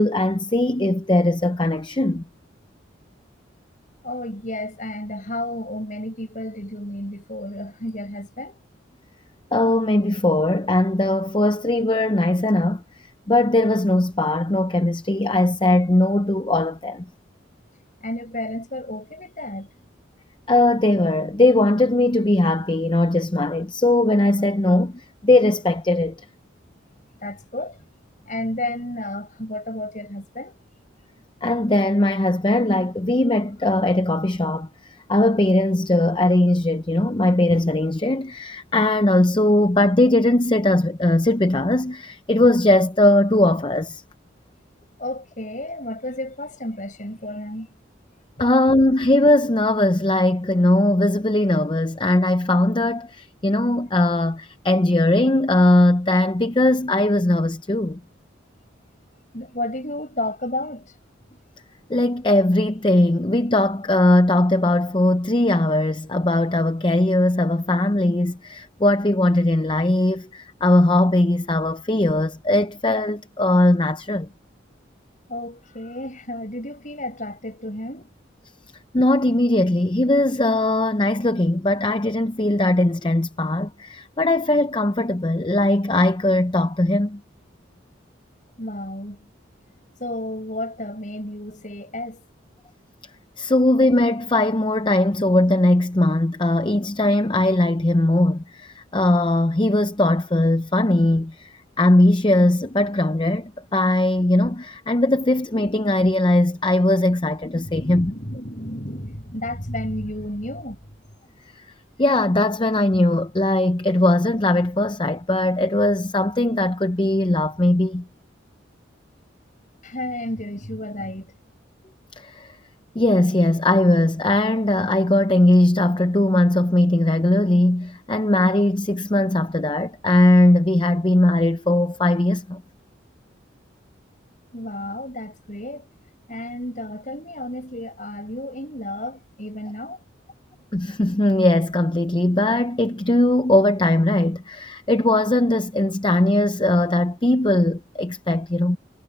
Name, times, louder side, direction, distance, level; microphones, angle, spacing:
voice 1, 0.0-2.2 9.5-12.8 13.3-17.1 20.5-26.2 31.4-44.0 48.4-58.0 61.9-74.3 78.9-87.2 93.4-108.1 111.6-111.7 112.0-118.1 122.2-122.6 123.0-132.6 140.7-148.8, left 1 dB, 25° left, 0.6 m, -19 dB
voice 2, 4.0-8.6 18.0-19.7 27.1-27.8 28.2-30.6 45.0-47.7 48.4-48.5 59.3-60.9 75.3-78.1 88.6-89.3 90.0-92.2 107.1-107.2 107.6-110.8 119.8-121.3 134.5-135.9 136.3-140.0, left 1 dB, 40° left, 7.6 m, -32 dB
head